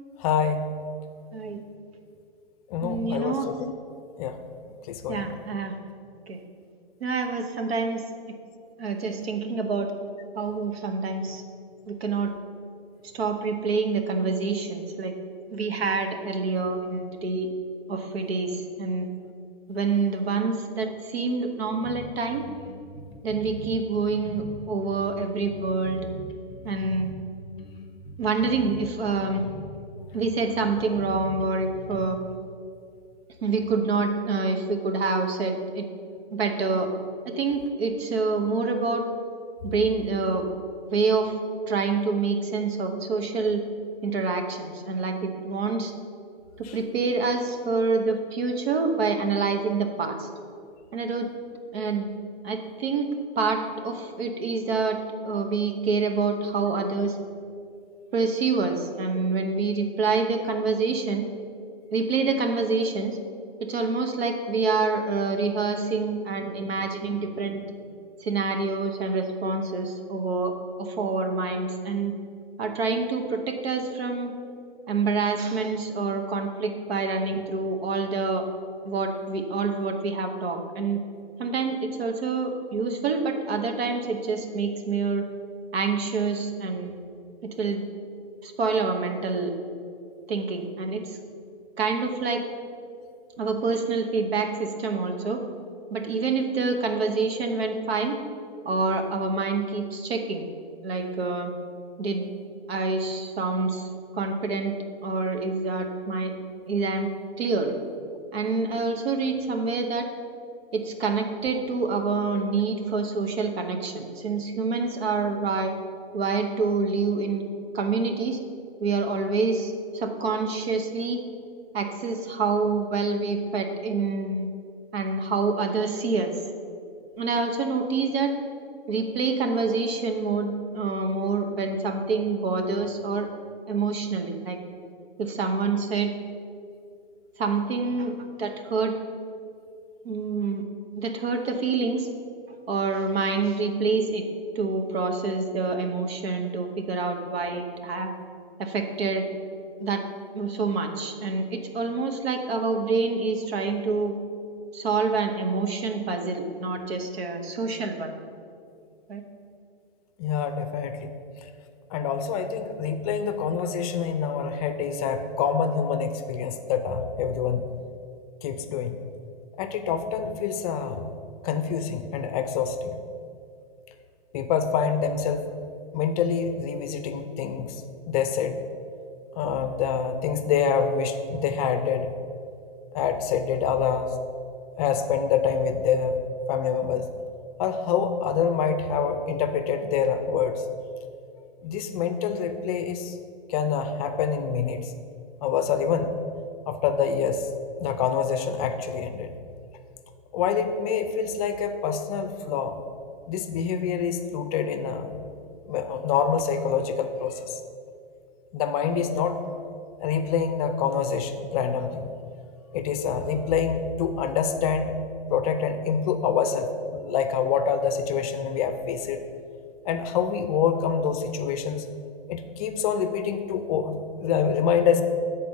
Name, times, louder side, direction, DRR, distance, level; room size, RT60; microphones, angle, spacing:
voice 1, 0.2-0.7 2.7-3.7 4.2-4.4 4.8-5.3 46.6-46.7 160.2-161.1 161.9-167.7 168.4-169.0 169.6-171.1 171.4-173.0 174.3-175.5 175.9-177.8 178.1-178.6 179.4-182.1 182.9-184.1 184.8-186.2 186.5-187.1 187.6-190.6 191.6-193.1 193.5-194.9 195.4-196.1 196.7-197.5 197.8-199.3 200.3-202.8 203.3-205.2 205.7-207.6 208.5-209.4 210.0-212.0 212.7-215.0 215.3-219.2 219.8-221.8 222.3-225.0, left 7 dB, 40° left, 9 dB, 0.5 m, -26 dB
voice 2, 2.8-3.5 5.1-5.8 6.3-6.4 7.0-8.0 8.8-9.9 10.3-11.4 11.9-12.3 13.1-15.1 15.5-17.5 17.9-19.1 19.7-22.4 23.2-26.0 26.6-27.1 28.2-29.4 30.1-32.2 33.4-35.9 36.3-36.9 37.3-39.1 39.6-40.5 40.9-41.3 41.7-43.6 44.0-45.9 46.6-50.3 50.9-51.3 51.7-52.1 52.4-53.1 53.4-57.2 58.1-61.3 61.9-63.2 63.6-67.6 68.2-70.5 70.8-72.1 72.6-74.3 74.9-78.4 78.8-81.0 81.4-85.2 85.7-87.0 87.4-87.8 88.4-89.5 90.3-91.2 91.8-92.4 93.4-95.4 95.9-98.2 98.6-100.5 100.8-101.5 102.0-102.3 102.7-104.7 105.0-106.3 106.7-107.1 107.4-107.7 108.3-110.1 110.7-115.7 116.1-117.4 117.7-118.4 118.8-121.2 121.7-124.5 124.9-126.3 127.2-128.3 128.9-133.3 133.7-134.6 135.2-136.1 137.4-138.9 140.0-140.6 140.9-142.1 142.5-144.2 144.5-148.1 148.6-149.3 149.8-150.1 150.3-154.2 154.7-158.1 159.1-159.2, right 4 dB, 75° right, 5 dB, 1.0 m, -27 dB
sound 1, 21.8-22.1 22.5-24.7 25.0-27.2 27.6-29.8 30.1-32.1, left 2 dB, 15° left, 0.8 m, -41 dB
6.9 x 4.2 x 6.3 m, 2.3 s
hypercardioid pair, 130°, 31 cm